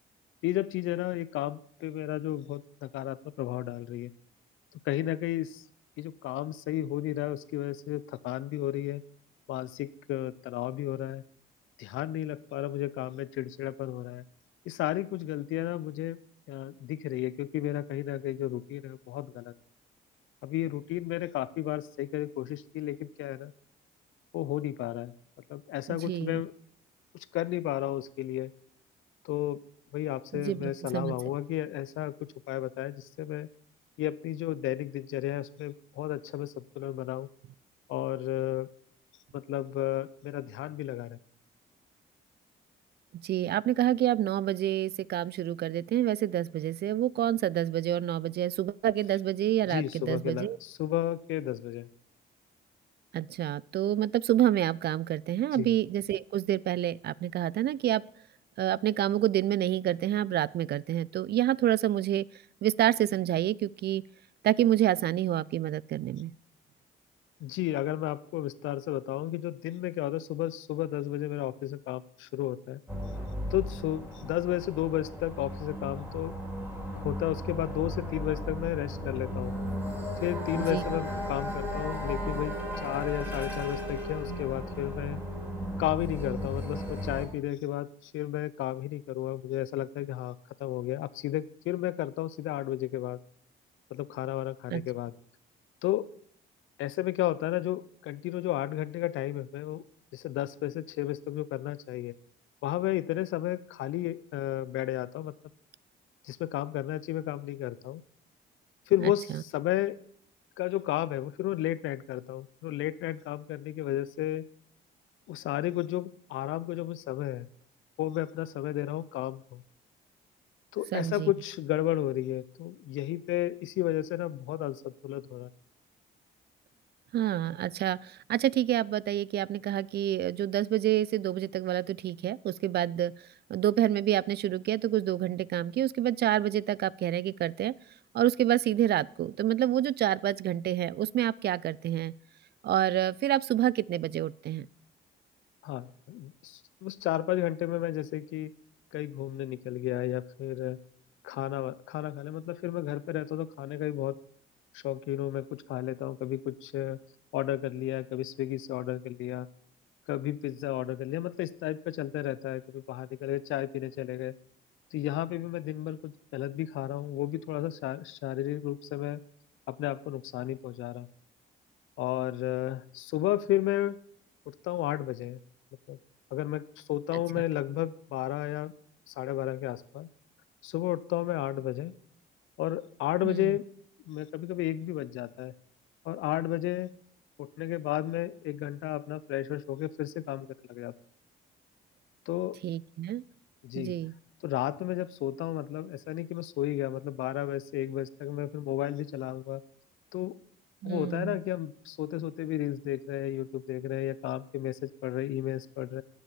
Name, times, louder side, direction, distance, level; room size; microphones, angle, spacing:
voice 1, 0.4-4.1 4.7-5.6 6.0-9.0 9.5-11.2 11.8-14.2 14.7-16.2 16.5-19.5 20.4-23.5 24.3-25.1 25.5-26.5 27.1-28.5 29.2-29.6 29.9-32.1 32.5-33.5 34.0-37.3 37.9-38.7 39.3-41.2 49.7-51.9 55.5-55.7 67.4-72.8 73.5-76.3 77.0-79.5 80.2-85.2 85.8-93.2 93.9-95.1 95.8-96.1 96.8-99.8 100.1-102.1 102.6-105.3 106.2-108.0 108.9-110.0 110.6-114.5 115.3-117.5 118.0-119.6 120.7-125.5 145.6-148.5 148.9-150.8 151.2-154.1 154.7-157.0 157.3-159.5 160.1-164.3 164.9-169.2 169.7-171.1 172.0-174.0 174.5-175.4 175.9-176.0 176.3-178.7 179.1-180.1 180.6-181.9 182.6-183.7 184.1-185.5 186.0-186.9 187.4-190.9 192.3-192.6 193.6-193.9 194.4-199.6 200.1-200.3 200.8-206.0, left 14 dB, 85° left, 0.6 m, -32 dB
voice 2, 25.9-26.4 30.3-31.1 43.2-50.6 53.1-58.0 58.6-62.3 62.6-64.0 64.4-66.3 80.5-80.8 94.7-94.8 120.9-121.3 127.1-133.1 133.5-137.7 138.1-142.1 142.6-144.7 183.2-183.5 192.6-193.2 193.8-194.1 200.8-201.4, right 12 dB, 55° right, 0.4 m, -28 dB
sound 1, 72.9-87.3, equal, 10° right, 3.8 m, -35 dB
11.0 x 6.2 x 7.2 m
cardioid pair, 90°, 20 cm